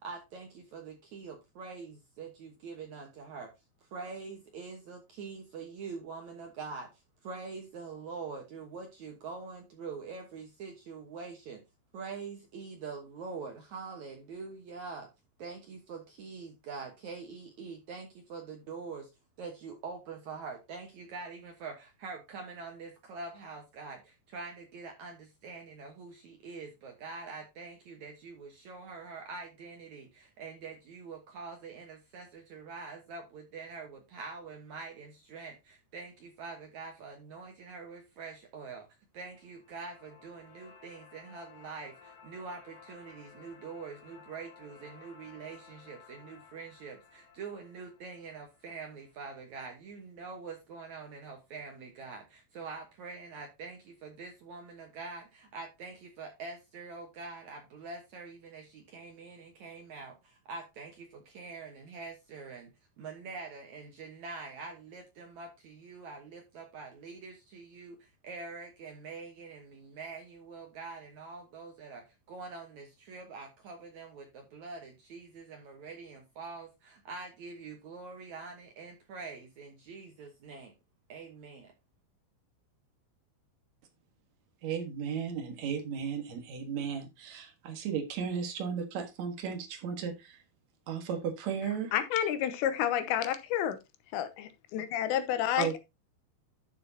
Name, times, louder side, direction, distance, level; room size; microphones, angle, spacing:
voice 1, 0.0-3.5 3.9-11.6 11.9-15.1 15.4-19.1 19.4-38.9 39.1-62.7 63.0-80.7 81.1-81.7, right 4 dB, 80° right, 1.6 m, -45 dB
sound 1, 39.2-49.3, left 6 dB, 45° left, 2.2 m, -56 dB
voice 2, 84.6-90.4 90.9-91.9 95.6-95.7, right 7 dB, 60° right, 1.9 m, -35 dB
voice 3, 91.9-93.8 94.1-95.8, left 10 dB, 80° left, 3.0 m, -30 dB
12.0 x 6.4 x 2.8 m
omnidirectional pair, 5.3 m